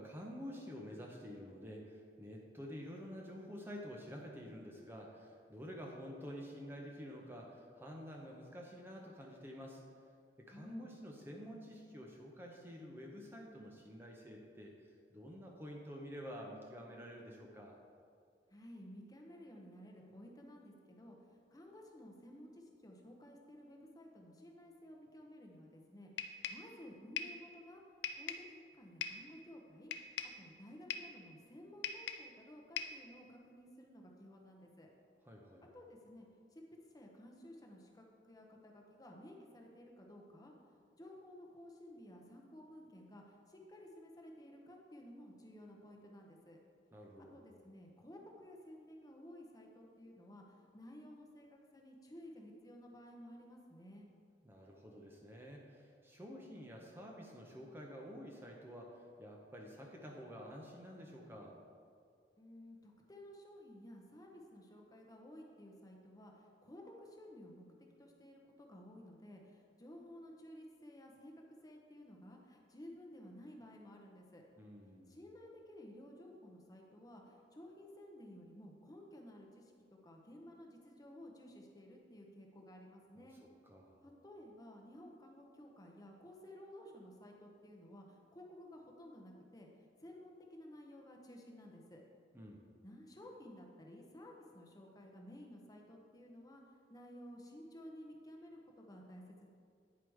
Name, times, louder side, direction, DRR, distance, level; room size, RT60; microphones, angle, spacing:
voice 1, 0.0-9.8 10.4-17.8 35.2-35.7 46.9-47.4 54.4-61.6 74.6-75.2 83.1-84.0 92.3-92.6, equal, 10° right, -1 dB, 0.7 m, -50 dB
voice 2, 10.5-10.9 18.5-21.2 21.5-26.1 26.5-27.8 28.1-29.9 30.4-34.9 35.7-36.3 36.5-36.6 36.9-40.5 41.0-46.6 47.3-54.1 62.4-67.7 68.0-71.3 71.6-74.4 75.1-79.7 80.0-83.4 84.0-89.7 90.0-92.0 92.8-96.6 96.9-99.5, left 1 dB, 20° left, 0 dB, 0.8 m, -55 dB
sound 1, 26.2-26.7 27.2-27.4 28.0-28.5 29.0-29.3 29.9-30.4 30.9-31.2 31.8-32.3 32.8-33.0, left 7 dB, 75° left, 0.5 m, -41 dB
9.2 x 4.9 x 4.7 m, 2.3 s
head